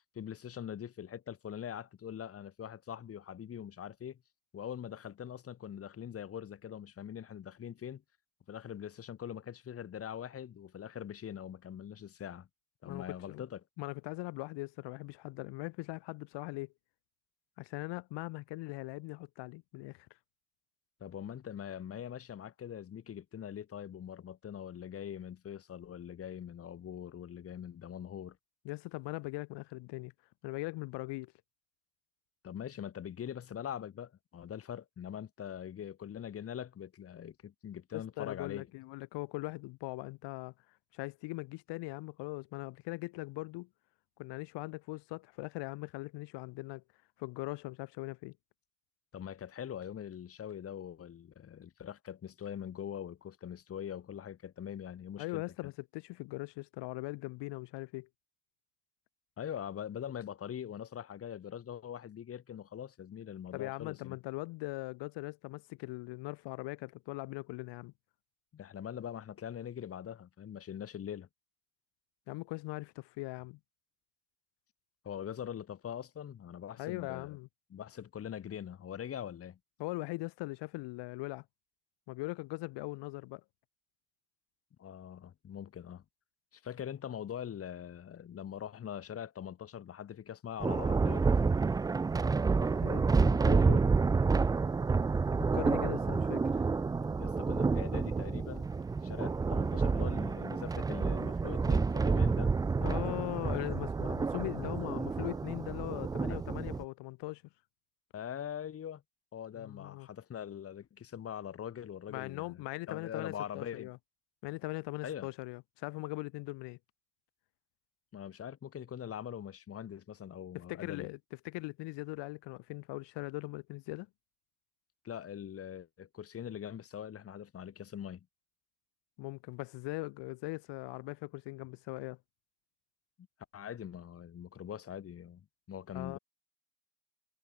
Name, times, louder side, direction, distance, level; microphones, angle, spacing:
voice 1, 0.1-4.2 4.5-8.0 8.5-12.5 12.8-13.6 21.0-28.4 32.4-38.7 49.1-55.4 59.4-64.2 68.5-71.3 75.0-77.4 77.7-79.6 84.8-86.0 86.5-91.3 97.2-98.7 99.0-102.5 104.0-104.1 106.3-106.4 108.1-109.0 109.3-113.9 115.0-115.3 118.1-121.1 125.0-128.3 133.2-133.3 133.5-136.2, left 9 dB, 35° left, 2.9 m, -43 dB
voice 2, 12.9-13.4 13.8-16.7 17.6-20.1 28.7-30.1 30.4-31.3 37.9-43.7 44.2-46.8 47.2-48.3 55.2-58.1 63.5-67.9 72.3-73.6 76.8-77.5 79.8-81.4 82.1-83.4 92.8-93.9 95.5-96.7 102.8-107.4 109.5-110.1 112.1-114.0 114.4-116.8 120.5-121.2 121.4-124.1 129.2-132.2 135.9-136.2, left 22 dB, 75° left, 2.1 m, -40 dB
Thunder, 90.6-106.8, right 4 dB, 10° right, 0.3 m, -29 dB
cardioid pair, 160°, 42 cm